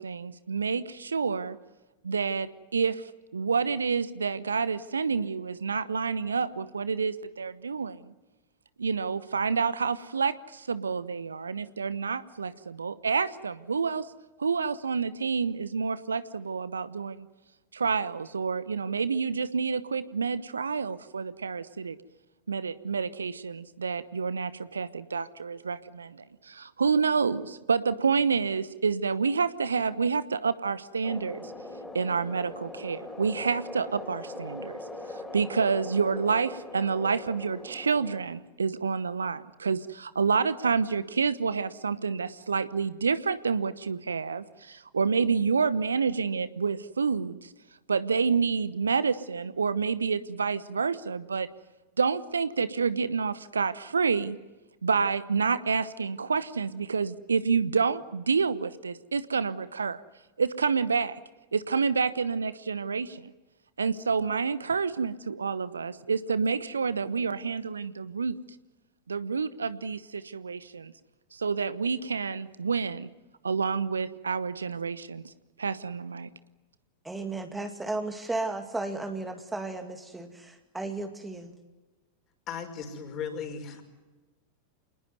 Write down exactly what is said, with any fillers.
things, make sure that if what it is that God is sending you is not lining up with what it is that they're doing, you know, find out how flexible they are. And if they're not flexible, ask them, who else, who else on the team is more flexible about doing trials? Or, you know, maybe you just need a quick med trial for the parasitic med- medications that your naturopathic doctor is recommending. Who knows? But the point is, is that we have to have, we have to up our standards in our medical care. We have to up our standards because your life and the life of your children is on the line. Because a lot of times your kids will have something that's slightly different than what you have, or maybe you're managing it with foods, but they need medicine, or maybe it's vice versa. But don't think that you're getting off scot-free by not asking questions, because if you don't deal with this, it's going to recur. It's coming back. It's coming back in the next generation. And so my encouragement to all of us is to make sure that we are handling the root, the root of these situations, so that we can win along with our generations. Pass on the mic. Amen. Pastor El Michelle, I saw you unmute. I'm sorry I missed you. I yield to you. I just really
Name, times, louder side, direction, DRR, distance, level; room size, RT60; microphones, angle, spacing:
voice 1, 0.0-1.6 2.0-3.0 3.3-8.1 8.8-14.1 14.4-17.3 17.7-22.0 22.5-31.4 31.9-34.8 35.3-47.5 47.9-51.5 52.0-54.4 54.8-60.0 60.4-61.2 61.5-63.3 63.8-68.4 69.1-70.9 71.3-73.1 73.4-75.3 75.6-76.3, right 5 dB, 75° right, 16 dB, 0.9 m, -28 dB
sound 1, 31.0-38.3, left 2 dB, 5° left, 4.9 m, -41 dB
voice 2, 77.0-81.6, right 2 dB, 10° right, 5 dB, 2.4 m, -34 dB
voice 3, 82.5-83.8, left 6 dB, 35° left, 5 dB, 5.5 m, -36 dB
27.5 x 20.0 x 9.5 m, 1.1 s
figure-of-eight pair, 90°, 0 cm